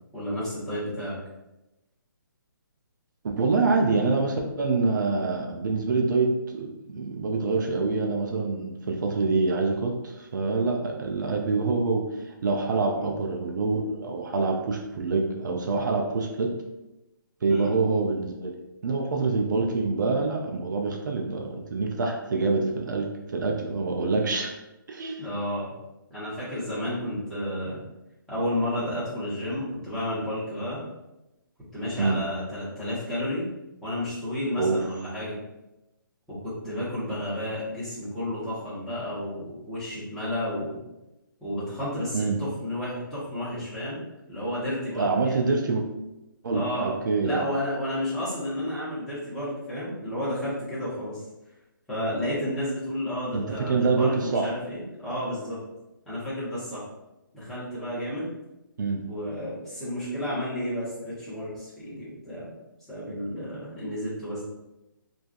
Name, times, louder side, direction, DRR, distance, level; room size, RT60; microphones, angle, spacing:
voice 1, 0.1-1.2 12.9-13.1 17.5-17.7 25.2-25.7 26.1-27.8 28.3-30.8 31.7-33.5 33.8-35.4 36.3-40.8 41.4-44.0 44.3-45.4 46.5-46.9 47.2-51.2 51.9-55.6 56.1-56.9 57.3-58.3 59.1-62.5 62.9-64.4, left 1 dB, 5° left, -12 dB, 0.8 m, -31 dB
voice 2, 3.2-16.5 17.4-18.5 18.8-24.5 24.9-25.3 32.0-32.2 34.6-34.8 42.1-42.4 45.0-45.8 46.4-47.4 53.3-54.5 58.8-59.0, right 3 dB, 60° right, 2 dB, 0.4 m, -26 dB
2.4 x 2.3 x 2.4 m, 0.96 s
hypercardioid pair, 155°, 11 cm